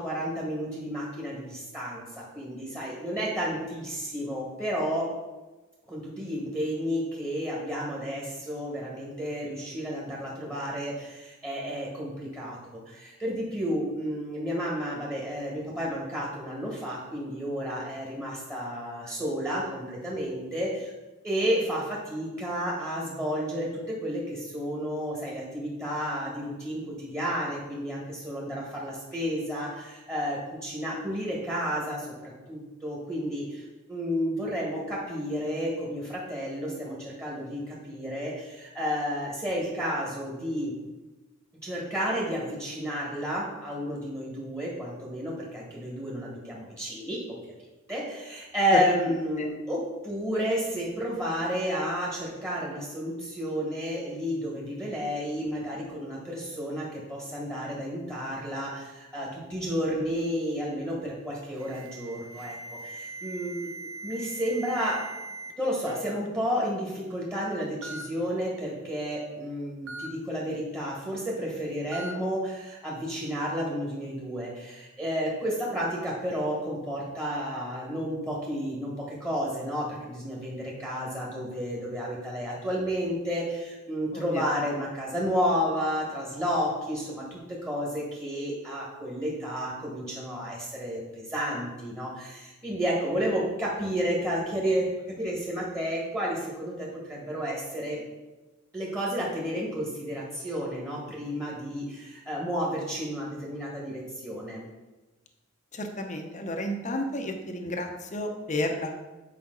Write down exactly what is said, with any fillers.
quaranta minuti di macchina di distanza, quindi sai, non è tantissimo, però con tutti gli impegni che abbiamo adesso, veramente riuscire ad andarla a trovare è, è complicato. Per di più, mh, mia mamma, vabbè, eh, mio papà è mancato un anno fa, quindi ora è rimasta sola completamente e fa fatica a svolgere tutte quelle che sono, sai, le attività di routine quotidiane, quindi anche solo andare a fare la spesa, eh, cucina- pulire casa soprattutto. Quindi mh, vorremmo capire con mio fratello, stiamo cercando di capire eh, se è il caso di cercare di avvicinarla a uno di noi due, quantomeno, perché anche noi due non abitiamo vicini, ovviamente, ehm, oppure se provare a cercare una soluzione lì dove vive lei, magari con una persona che possa andare ad aiutarla, ehm, tutti i giorni, almeno per qualche ora al giorno, ecco. Mhmm, Mi sembra, non lo so, siamo un po' in difficoltà nella decisione perché, mhmm, ti dico la verità, forse preferiremmo avvicinarla ad uno di noi due. Ehm, questa pratica però comporta non pochi non poche cose, no, perché bisogna vendere casa dove dove abita lei attualmente, mhmm, Ovvio. trovare una casa nuova, traslochi, insomma tutte cose che a quell'età cominciano a essere pesanti, no? Quindi ecco, volevo capire, ca chiarire capire insieme a te quali secondo te potrebbero essere le cose da tenere in considerazione, no, prima di, ehm, muoverci in una determinata direzione. Certamente. Allora intanto io ti ringrazio per la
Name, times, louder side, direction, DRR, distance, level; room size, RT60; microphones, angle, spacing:
voice 1, 0.0-5.1 5.9-12.6 12.8-20.9 21.2-40.7 41.6-47.5 47.9-63.5 64.0-65.0 65.6-94.9 95.2-98.0 98.7-104.6, equal, 15° right, -5 dB, 1.7 m, -31 dB
Alarm, 61.5-65.5 65.8-66.3 67.1-67.2 67.8-68.0 69.9-70.1 71.9-72.1, right 2 dB, 75° right, 0.9 m, -40 dB
voice 2, 105.8-109.0, left 1 dB, 35° left, 4 dB, 0.7 m, -32 dB
8.7 x 5.1 x 3.9 m, 1.1 s
head